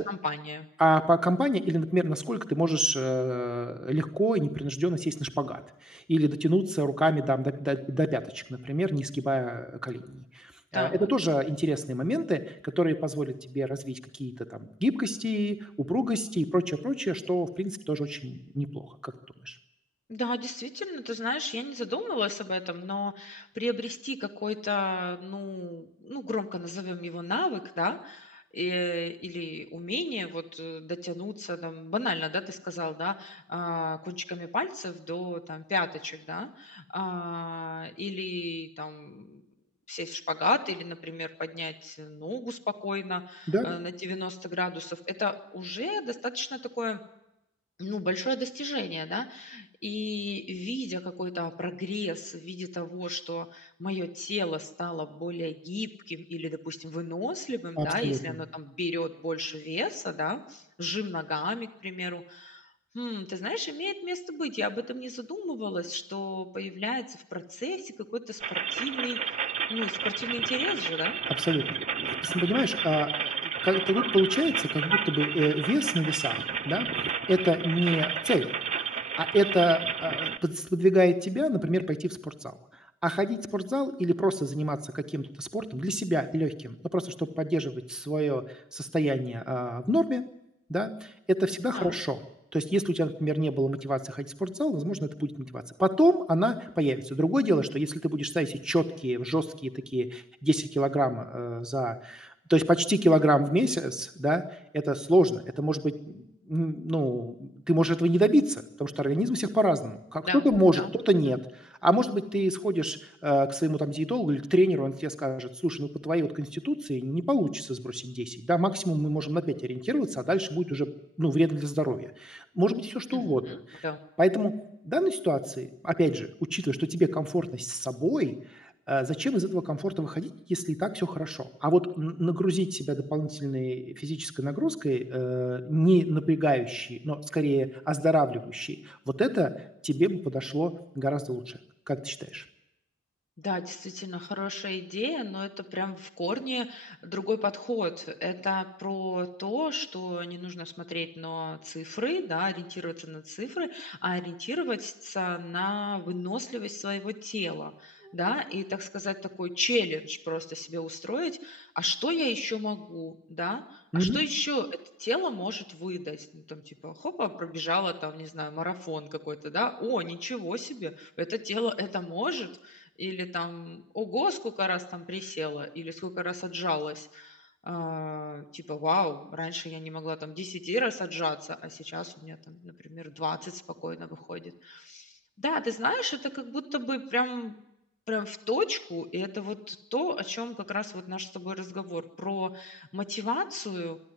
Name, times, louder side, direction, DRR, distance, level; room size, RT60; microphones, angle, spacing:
voice 1, 0.0-0.7 10.7-11.1 20.1-39.4 39.9-47.0 47.8-69.2 69.7-71.2 91.7-92.0 110.2-110.5 110.7-110.9 123.1-124.0 143.4-164.7 165.0-187.6 188.1-194.0, left 2 dB, 35° left, 8 dB, 0.9 m, -33 dB
voice 2, 0.8-19.1 19.4-19.6 43.5-43.7 57.8-58.2 71.4-71.6 72.2-76.9 77.3-78.5 79.2-82.5 83.0-88.4 88.7-90.2 90.7-92.2 92.5-104.4 104.7-113.0 113.2-120.9 121.2-123.8 124.2-124.5 124.8-128.3 128.9-139.5 139.8-141.6 141.9-142.4 163.9-164.2, equal, 5° right, 4 dB, 1.1 m, -27 dB
sound 1, 68.4-80.4, right 7 dB, 30° right, 0.7 m, -31 dB
24.5 x 11.0 x 9.6 m, 0.85 s
head